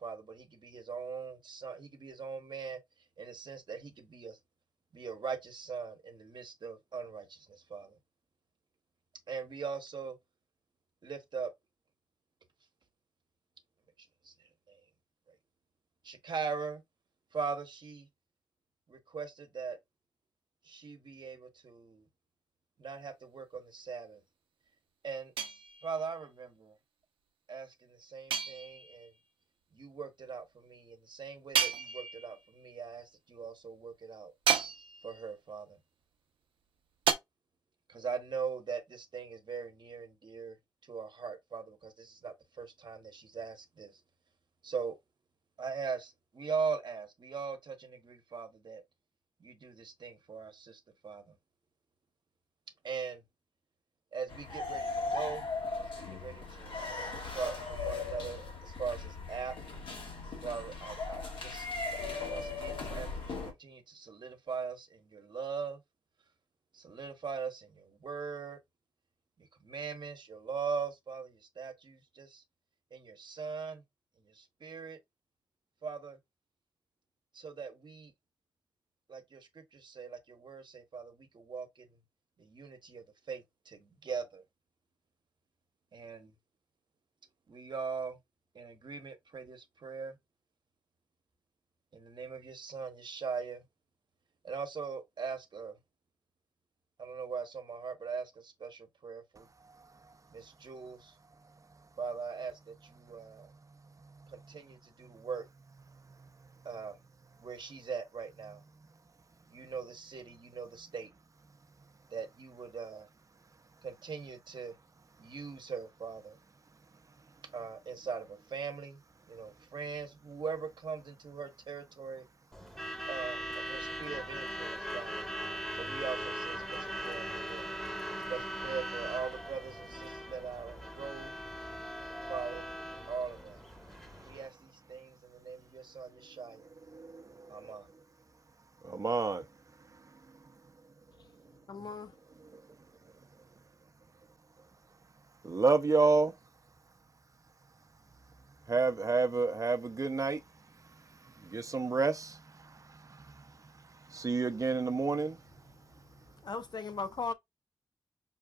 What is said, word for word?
Father, but he could be his own son. He could be his own man in the sense that he could be a be a righteous son in the midst of unrighteousness, Father. And we also lift up, make sure I say her name right, Shakira, Father. She requested that she be able to not have to work on the Sabbath. And Father, I remember asking the same thing, and you worked it out for me in the same way that you worked it out for me. I ask that you also work it out for her, Father, because I know that this thing is very near and dear to her heart, Father, because this is not the first time that she's asked this. So I ask, we all ask, we all touch and agree, Father, that you do this thing for our sister, Father. And as we get ready to go, get ready to talk to one another as far as this app, Father, I, I just once again try to continue to solidify us in your love, solidify us in your word, your commandments, your laws, Father, your statutes, just in your Son, in your Spirit, Father, so that we, like your scriptures say, like your words say, Father, we can walk in the unity of the faith together. And we all in agreement pray this prayer in the name of your Son, Yeshua. And also ask a, I don't know why it's on my heart, but I ask a special prayer for Miss Jules. Father, I ask that you uh, continue to do the work uh, where she's at right now. You know the city, you know the state, that you would uh, continue to use her, Father, uh, inside of her family, you know, friends, whoever comes into her territory, uh, of her sphere of influence, Father. So we also say special prayer for special prayer for all the brothers and sisters that are on the road, Father, all of them. We ask these things in the name of your Son, Yeshua. Amen. Amen. Amen. Love y'all. Have have a have a good night. Get some rest. See you again in the morning. I was thinking about calling.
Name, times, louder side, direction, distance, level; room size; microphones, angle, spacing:
voice 1, 0.0-2.8 3.2-4.4 4.9-8.0 9.3-10.2 11.0-11.5 14.0-14.8 16.0-16.8 17.3-18.1 18.9-19.8 20.6-22.0 22.8-24.2 25.0-25.3 25.8-26.8 27.5-29.1 29.7-34.3 35.0-35.8 37.9-40.6 40.9-44.0 44.6-45.0 45.6-48.8 49.4-51.3 52.8-53.2 54.1-55.5 55.8-56.8 57.2-59.6 60.4-61.7 62.3-65.8 66.7-68.6 69.4-72.4 72.9-73.8 74.2-75.0 75.8-76.2 77.3-78.1 79.1-81.9 82.4-84.4 85.9-86.3 87.5-88.2 88.5-90.2 91.9-93.6 94.4-95.8 97.0-99.5 100.3-101.2 102.0-103.5 104.3-105.4 106.6-107.0 107.4-108.6 109.5-111.1 112.1-113.1 113.8-114.7 115.2-116.4 117.5-119.0 119.3-122.3 123.1-125.2 125.7-127.6 128.3-131.3 132.3-132.6 133.1-133.6 134.2-136.7 137.5-137.9, right 5 dB, 60° right, 0.9 m, -41 dB
sound 1, 25.4-26.1 28.3-29.1 31.5-32.5 34.5-35.3 37.1-37.2, right 8 dB, 90° right, 0.5 m, -32 dB
sound 2, 54.3-63.5, left 3 dB, 75° left, 1.4 m, -38 dB
Truck / Alarm, 122.5-134.5, right 1 dB, 5° left, 1.0 m, -40 dB
voice 2, 136.9-137.7 138.8-139.4 145.4-146.3 148.7-150.4 151.4-152.8 153.1-153.3 154.1-155.4, right 3 dB, 40° right, 0.6 m, -29 dB
voice 3, 141.7-142.1 156.4-157.3, left 4 dB, 55° left, 0.6 m, -37 dB
5.6 x 2.4 x 2.3 m
supercardioid pair, 40°, 9 cm